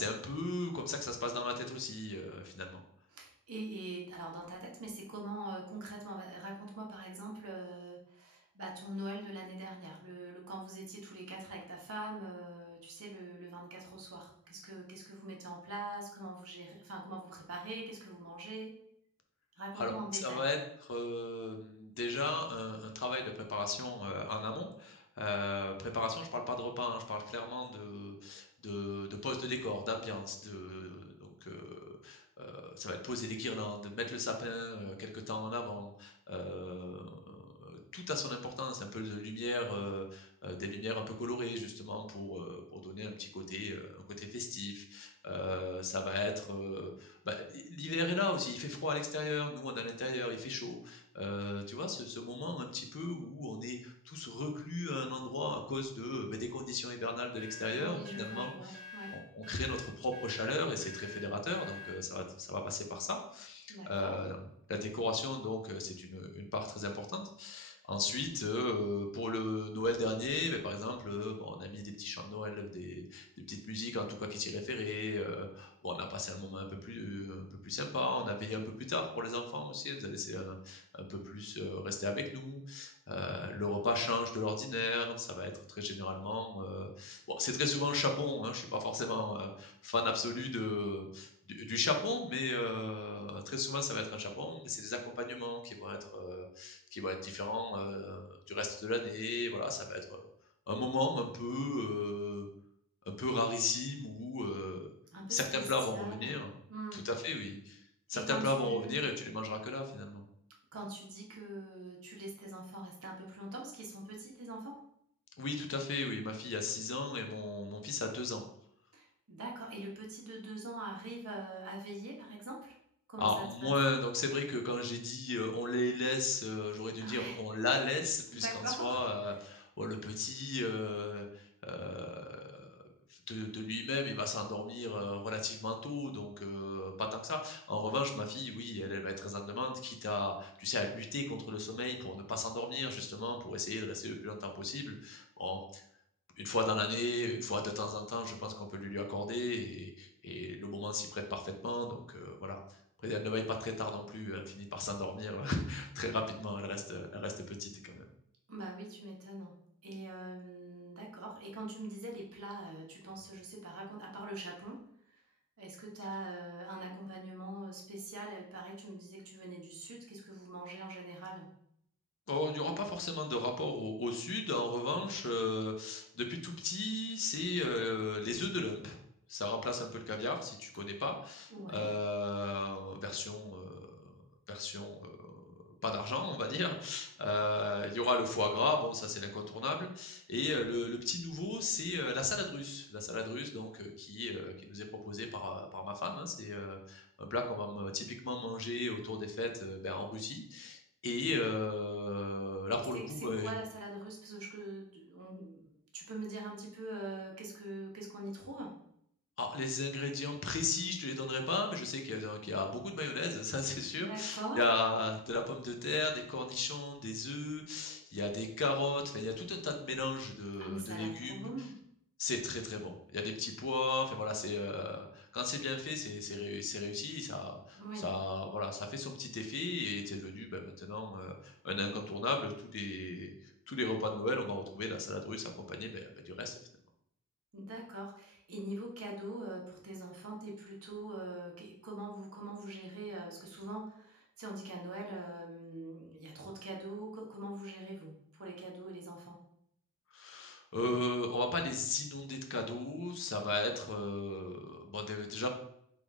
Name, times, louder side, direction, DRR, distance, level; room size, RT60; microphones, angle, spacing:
voice 1, 0.0-2.8 19.8-20.6 20.8-58.8 59.1-64.4 64.7-100.3 100.7-102.5 103.1-104.9 105.3-106.5 106.9-107.8 108.1-110.2 115.4-118.4 123.2-132.8 133.3-145.8 146.4-152.6 153.0-158.0 172.3-179.0 179.3-183.8 184.5-185.3 185.8-203.5 209.4-221.5 222.2-233.3 233.7-236.5 250.1-255.5, left 2 dB, 60° left, 5 dB, 0.6 m, -36 dB
voice 2, 3.1-18.7 19.6-20.5 57.6-59.1 63.7-64.2 105.1-106.4 106.7-107.0 108.1-109.0 110.7-114.7 118.9-122.7 123.1-123.7 127.0-127.4 128.3-129.0 158.5-164.8 165.6-171.5 180.9-181.0 181.5-181.9 202.9-203.0 203.3-208.7 213.9-214.6 220.6-221.8 227.8-228.1 237.5-249.4, right 2 dB, 85° right, 0 dB, 1.1 m, -44 dB
sound 1, 57.4-62.0, left 6 dB, 5° right, 0.5 m, -47 dB
3.6 x 2.5 x 4.6 m, 0.70 s
head